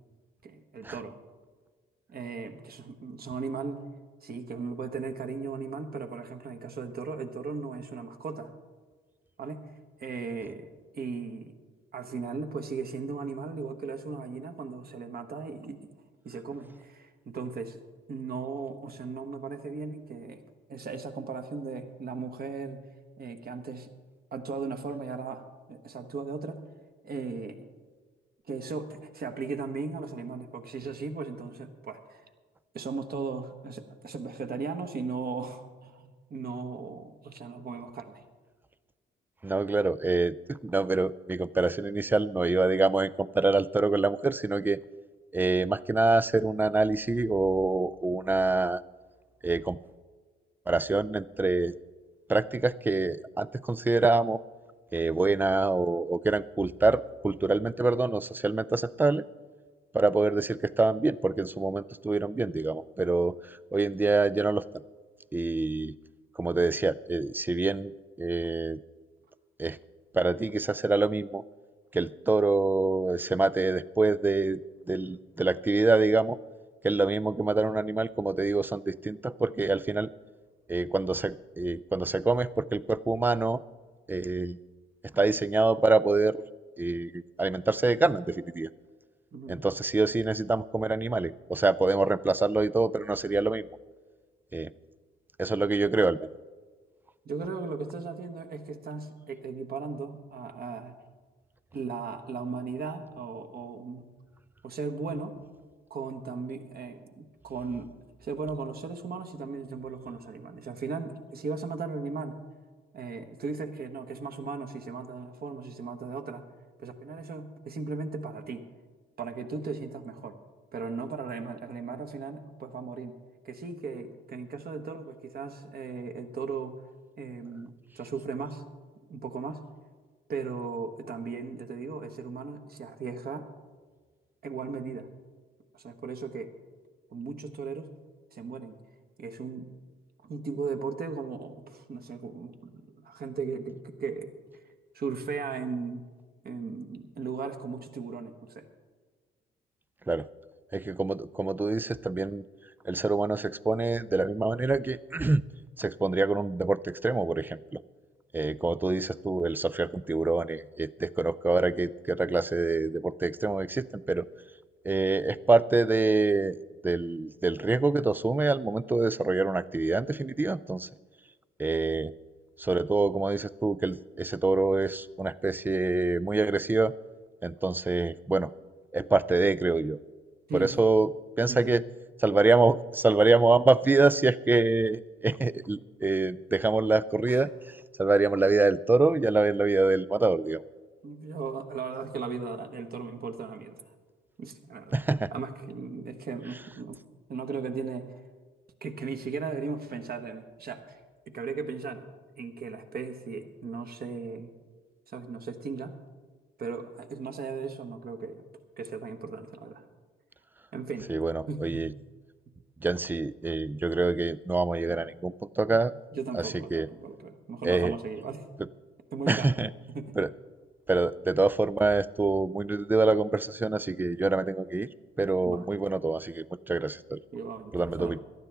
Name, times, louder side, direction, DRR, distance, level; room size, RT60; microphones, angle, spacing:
voice 1, 0.4-1.2 2.1-3.8 4.2-8.5 9.4-9.7 10.0-10.7 10.9-11.5 11.9-15.8 16.2-17.8 18.1-20.4 20.7-22.8 23.2-23.9 24.3-25.4 25.7-26.7 27.0-27.6 28.5-32.2 32.7-38.2 89.3-89.6 97.2-100.9 101.7-104.1 104.6-105.4 105.9-107.9 108.2-112.4 112.9-116.4 116.8-118.6 119.2-120.3 120.7-123.1 123.4-126.7 127.2-128.7 129.1-129.7 130.3-133.5 134.4-135.1 135.7-136.5 137.1-138.0 138.3-138.8 139.2-139.7 140.2-144.3 144.9-146.0 146.4-148.6 180.5-180.7 181.5-181.8 187.3-187.4 191.0-193.8 194.4-195.0 195.3-197.0 197.3-198.2 198.8-201.0 201.3-202.0 202.4-204.5 205.1-205.9 206.6-208.5 208.8-209.8 210.7-211.1 211.5-211.8 214.8-215.1 216.1-218.5 219.1-219.5 219.9-220.2 225.4-225.7 225.9-226.1 227.3-228.2, right 5 dB, 50° right, 7 dB, 1.3 m, -37 dB
voice 2, 39.4-44.8 45.3-48.8 49.4-49.8 50.7-51.7 52.3-54.4 54.9-59.2 59.9-64.6 65.3-65.9 66.4-67.9 68.2-68.8 69.6-69.8 70.1-71.4 71.9-74.6 74.9-76.4 76.8-80.1 80.7-83.6 84.1-84.6 85.1-86.4 86.8-88.7 89.5-93.7 94.5-94.7 95.4-96.3 150.1-150.2 150.7-152.4 152.8-155.4 155.8-157.8 158.3-164.3 164.8-166.6 166.8-170.9 171.6-172.1 172.6-176.9 177.4-178.5 178.9-180.0 180.5-181.1 181.4-181.8 182.2-187.5 188.0-190.6 194.9-195.3 211.1-211.9 212.8-215.9 216.3-216.9 217.6-217.9 219.3-219.7 220.2-220.3 220.9-224.9 225.2-227.2 227.7-228.2, right 3 dB, 10° right, 17 dB, 0.3 m, -26 dB
17.5 x 12.0 x 3.5 m, 1.5 s
cardioid pair, 90°, 20 cm